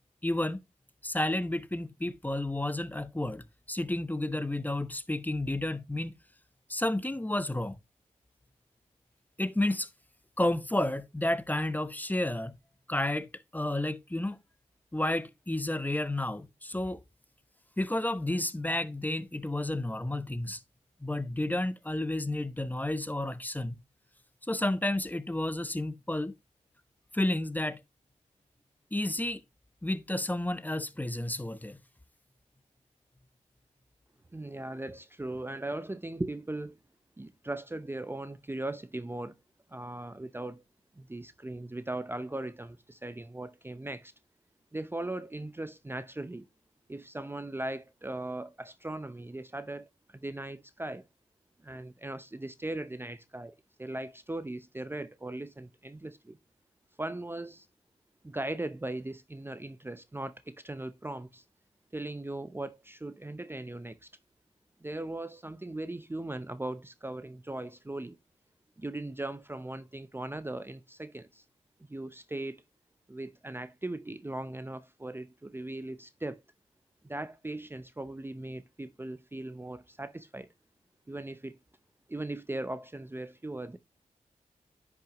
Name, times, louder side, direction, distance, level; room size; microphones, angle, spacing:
voice 1, 0.2-0.6 1.0-6.1 6.7-7.8 9.4-9.9 10.4-12.6 12.9-14.4 14.9-17.0 17.8-20.6 21.0-23.8 24.5-26.3 27.1-27.8 28.9-29.4 29.8-31.8, left 1 dB, 10° left, 0.8 m, -31 dB
voice 2, 34.3-36.8 37.2-39.4 39.7-40.6 41.0-44.1 44.7-46.5 46.9-51.1 51.6-56.4 57.0-57.7 58.2-61.4 61.9-64.1 64.8-68.2 68.8-71.4 71.9-72.6 73.1-76.4 77.0-80.5 81.1-81.6 82.1-83.8, right 2 dB, 15° right, 0.7 m, -39 dB
10.0 x 6.1 x 2.9 m
cardioid pair, 50°, 13 cm